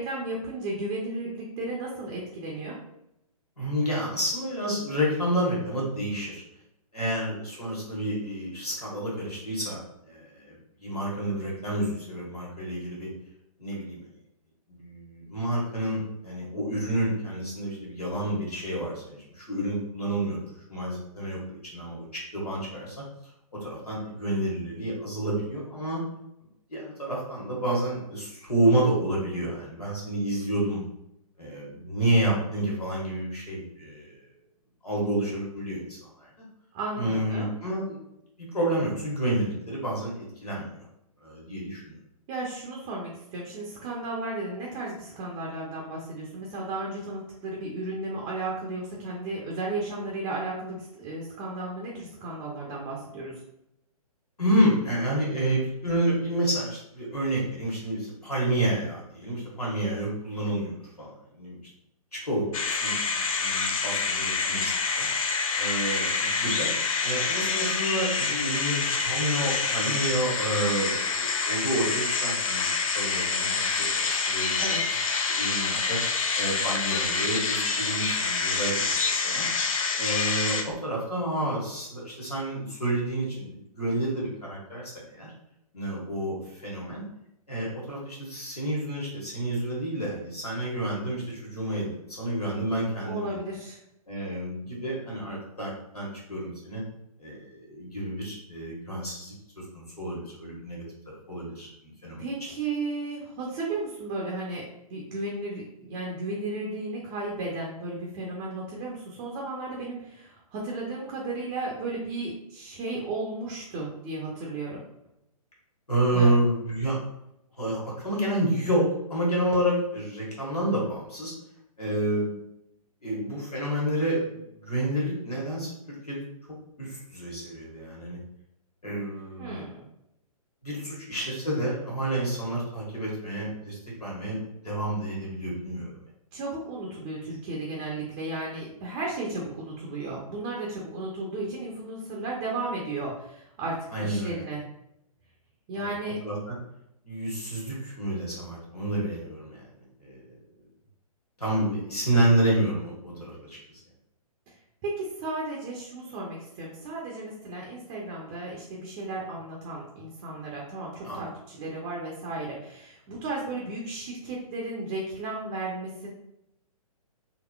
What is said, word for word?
Reklam yapınca güvenilirlikleri nasıl etkileniyor? Hımm, ya, aslında biraz reklamdan reklama değişir. Eğer sonrasında bir, iii, skandala karıştıysa, eee, bir markanın reklam yüzüyse ve markayla ilgili bir, ne bileyim, hani, eee, markanın, yani, o ürünün kendisinde, işte, bir yalan bir şey varsa, işte, şu ürün kullanılmıyordur, şu malzeme yoktur içinde ama o çıktığı falan çıkarsa o taraftan güvenilirliği azalabiliyor ama diğer taraftan da bazen soğuma da olabiliyor. Yani, "Ben seni izliyordum, eee, niye yaptın ki?" falan gibi bir şey, eee, algı oluşabiliyor insanlarda. Imm, Anladım. ama bir problem yoksa güvenilirlikleri bazen etkilenmiyor, eee, diye düşünüyorum. Ya, şunu sormak istiyorum. Şimdi skandallar dedin. Ne tarz bir skandallardan bahsediyorsun? Mesela daha önce tanıttıkları bir ürünle mi alakalı yoksa kendi özel yaşamlarıyla alakalı bir s eee, skandal mı? Ne tür skandallardan bahsediyoruz? Hımm, yani, eee, bir ürünü bir mesela, işte, bir örnek vereyim, işte, mesela palmiye yağı diyelim, işte, palmiye yağı kullanılmıyordur falan. Ne bileyim, işte, çikolata olsun, ımm, pastada neyse, işte, eee, gibi. Eee, ama sonrasında bu ürünün, işte, palmiye palmiye yağı, eee, olduğu ortaya çıkarsa, hani, bir kalıba veya, işte, üretilen, Evet. işte, ürünlerde, eee, palmiye yağı geçirilmiş gibi yazar mesela. Eee, o tarafta, "A, s işte, sen söylediğin için" güvenilir de bir karakterse eğer, ne o fenomen, eee, o tarafta, işte, "Senin yüzünden, işte, senin yüzüne değil de, hani, sana güvendim, işte, çocuğuma yedirdim. Sana güvendim, ben kendim yedim." Olabilir. eee, gibi, hani, "Artık takipten çıkıyorum seni." eee, gibi bir, eee, güvensizlik söz konusu olabilir. Öyle bir negatif tarafı olabilir, ımm, fenomen için. Peki, hatırlıyor musun, böyle, hani, bir güvenilir yani, güvenilirliğini kaybeden, böyle, bir fenomen hatırlıyor musun? Son zamanlarda benim hatırladığım kadarıyla, böyle, bir şey olmuştu diye hatırlıyorum. Ya Eee, ya, ha aklıma gelen yok ama genel olarak reklamdan da bağımsız, eee Eee, bu fenomenlere güvenilirlik nedense Türkiye'de çok üst düzey seviyede yani, hani, eee, Hımm. bir suç işlese de hâlâ insanlar takip etmeye, destek vermeye devam da edebiliyor, bilmiyorum yani. Çabuk unutuluyor Türkiye'de genellikle, yani, her şey çabuk unutuluyor. Bunlar da çabuk unutulduğu için influencer'lar devam ediyor artık Aynen öyle. işlerine. Aynen. O Yani, tarafta yüzsüzlük mü desem artık onu da bilemiyorum yani. Eee, tam isimlendiremiyorum o o tarafı açıkçası yani. peki sadece şunu sormak istiyorum. Sadece mesela Instagram'da, işte, bir şeyler anlatan insanlara, tamam çok A! takipçileri var vesaire. Bu tarz böyle büyük şirketlerin reklam vermesi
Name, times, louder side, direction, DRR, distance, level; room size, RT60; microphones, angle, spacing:
voice 1, 0.0-2.8 36.7-37.5 42.3-53.4 74.6-75.0 93.1-93.8 102.2-114.8 116.1-116.3 129.4-129.9 136.3-144.6 145.7-146.2 154.8-166.1, right 2 dB, 25° right, -2 dB, 0.6 m, -34 dB
voice 2, 3.6-6.4 6.9-9.8 10.1-13.1 13.6-14.0 14.7-23.0 23.5-26.0 26.7-30.8 31.4-34.1 34.8-36.3 37.0-38.0 38.4-40.7 41.2-41.9 54.4-61.6 62.1-65.1 65.6-66.7 67.0-74.6 75.3-79.5 80.0-85.3 85.7-87.0 87.5-93.4 94.1-96.8 97.2-102.2 115.9-117.0 117.6-121.3 121.8-122.3 123.0-126.3 126.8-128.2 128.8-129.6 130.6-135.9 143.9-144.4 145.7-145.9 146.2-146.5 147.0-149.6 150.0-150.3 151.4-153.6 161.0-161.3, right 1 dB, 90° left, -4 dB, 1.4 m, -29 dB
sound 1, 62.5-80.6, left 4 dB, 60° left, 0.5 m, -27 dB
3.8 x 2.9 x 2.3 m, 0.81 s
figure-of-eight pair, 130°, 19 cm